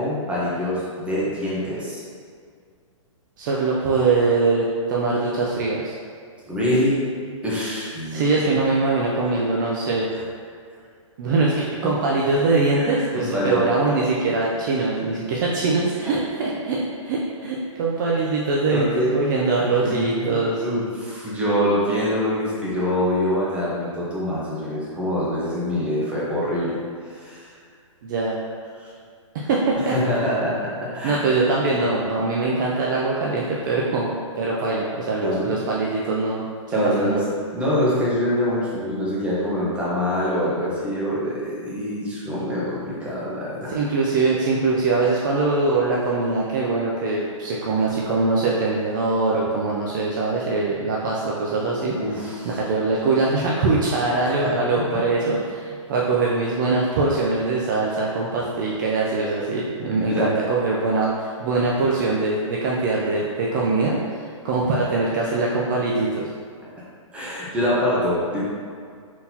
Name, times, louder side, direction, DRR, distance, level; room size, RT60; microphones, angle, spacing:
voice 1, 0.0-2.0 6.5-7.0 7.4-8.3 12.7-13.7 18.7-19.3 19.6-26.7 27.1-27.4 28.8-28.9 29.9-31.2 32.0-32.2 35.2-35.5 36.7-37.2 37.5-43.7 52.0-52.6 54.4-54.5 60.1-60.3 67.1-68.4, equal, 5° right, -8 dB, 0.8 m, -25 dB
voice 2, 3.4-5.9 8.1-10.1 11.2-20.6 28.0-28.4 29.3-30.0 31.0-36.4 36.7-37.3 43.7-52.0 52.4-64.2 64.4-66.3, right 3 dB, 35° right, -4 dB, 0.4 m, -22 dB
4.1 x 4.0 x 2.8 m, 2.1 s
hypercardioid pair, 160°, 17 cm